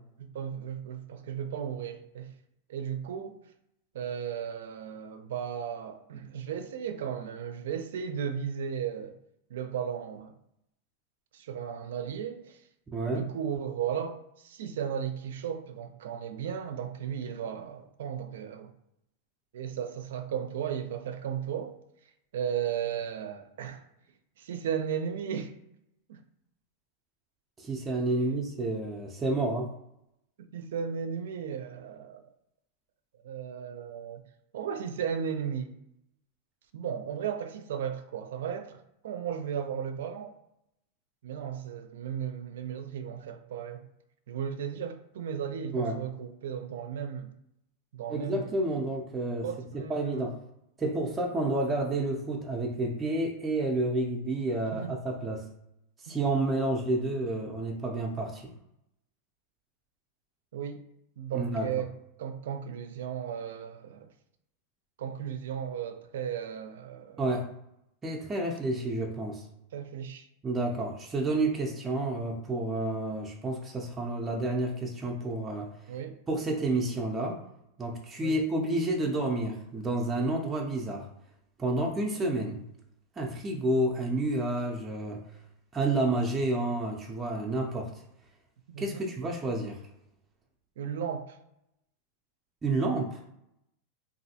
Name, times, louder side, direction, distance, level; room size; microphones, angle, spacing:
voice 1, 0.2-2.3 2.7-3.4 3.9-9.2 9.5-10.4 11.3-12.6 13.1-18.7 19.5-21.8 22.3-23.8 24.4-25.5 26.1-26.2 30.4-32.3 33.2-34.2 34.5-35.8 36.7-40.3 41.2-43.8 44.3-47.3 47.9-48.6 49.4-50.3 54.7-54.9 56.1-56.2 60.5-60.8 61.2-61.9 62.2-64.1 65.0-67.4 69.7-70.3 75.9-76.2 78.2-78.4 88.7-89.1 90.8-91.4, right 8 dB, 80° right, 0.4 m, -35 dB
voice 2, 12.9-13.3 27.6-29.7 45.7-46.0 48.1-49.5 49.9-50.4 50.8-55.5 56.0-58.5 61.3-61.7 67.2-67.5 68.0-69.5 70.4-75.7 76.3-77.4 77.8-81.1 81.6-82.6 83.2-85.2 85.7-88.0 88.8-89.8 92.6-93.2, right 2 dB, 15° right, 0.4 m, -30 dB
3.1 x 2.4 x 2.7 m
supercardioid pair, 150°, 0 cm